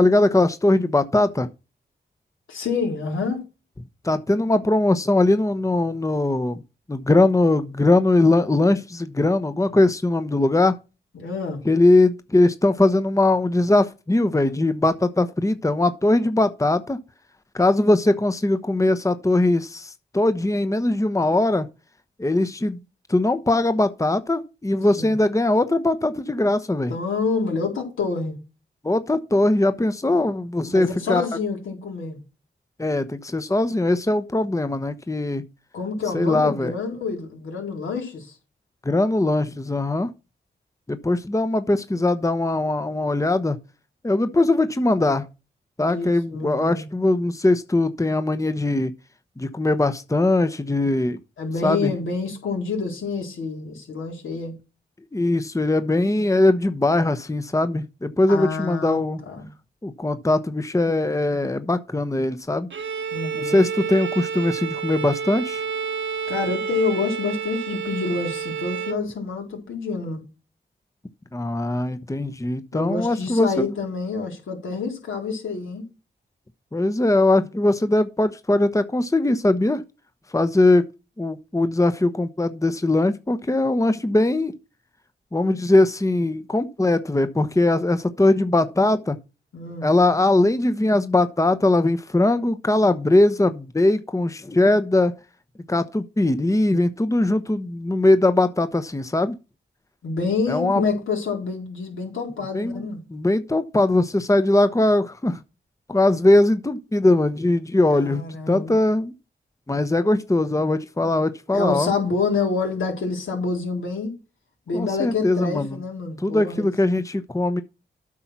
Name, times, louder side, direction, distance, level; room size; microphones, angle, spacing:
voice 1, 0.0-1.5 4.0-6.6 6.9-10.8 11.6-17.0 17.5-21.7 22.2-22.8 23.1-26.9 28.8-31.2 32.8-35.4 36.1-36.7 38.8-40.1 40.9-43.6 44.0-45.2 45.8-48.9 49.4-51.2 51.6-51.9 55.1-59.2 59.8-62.7 63.4-65.6 71.3-73.7 76.7-79.8 80.3-80.8 81.2-84.5 85.3-89.2 89.8-95.1 95.7-99.4 100.5-100.8 102.5-105.4 105.9-109.1 109.7-111.9 114.7-115.8 116.2-117.6, left 2 dB, 15° left, 1.0 m, -20 dB
voice 2, 2.5-3.4 11.1-11.6 25.0-25.1 26.9-28.3 30.6-32.2 35.7-38.4 45.8-46.8 51.4-54.5 58.3-59.0 59.3-59.5 63.1-63.6 66.3-70.2 72.7-75.8 89.5-89.9 100.0-103.0 107.9-108.7 111.5-114.1 114.7-116.7, left 4 dB, 80° left, 4.0 m, -27 dB
Bowed string instrument, 62.7-69.1, right 6 dB, 70° right, 1.3 m, -29 dB
8.6 x 5.6 x 6.1 m
cardioid pair, 45°, 20 cm